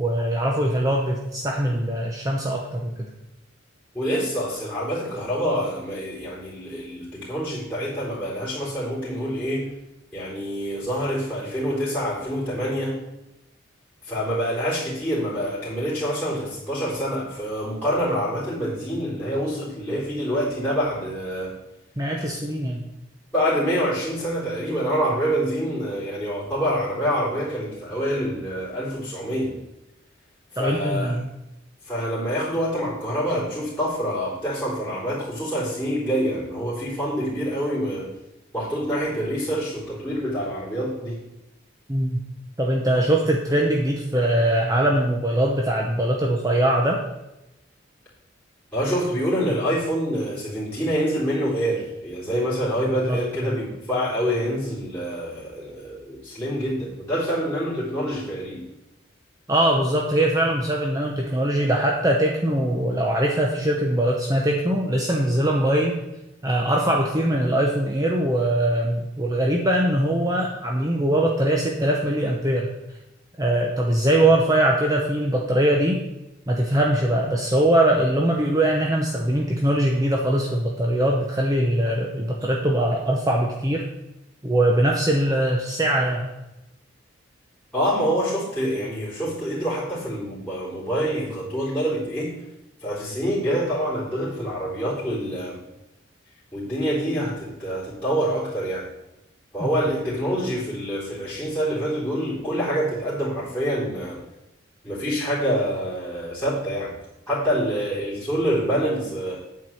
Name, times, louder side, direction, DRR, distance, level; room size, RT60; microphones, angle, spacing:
voice 1, 0.0-2.9 22.0-22.8 30.6-31.3 41.9-42.2 42.6-47.0 53.0-53.6 59.5-66.0 66.4-72.7 73.4-76.0 76.5-83.9 84.4-86.3 99.6-99.7, right 1 dB, 20° right, -1 dB, 0.8 m, -22 dB
voice 2, 3.9-9.7 10.1-13.0 14.0-21.6 23.3-29.5 30.5-31.1 31.8-38.1 38.5-41.2 48.7-58.6 87.7-92.4 92.8-95.6 96.5-98.9 99.5-104.2 104.8-106.9 107.3-109.4, equal, 10° left, -9 dB, 3.8 m, -26 dB
8.9 x 4.7 x 7.6 m, 0.93 s
head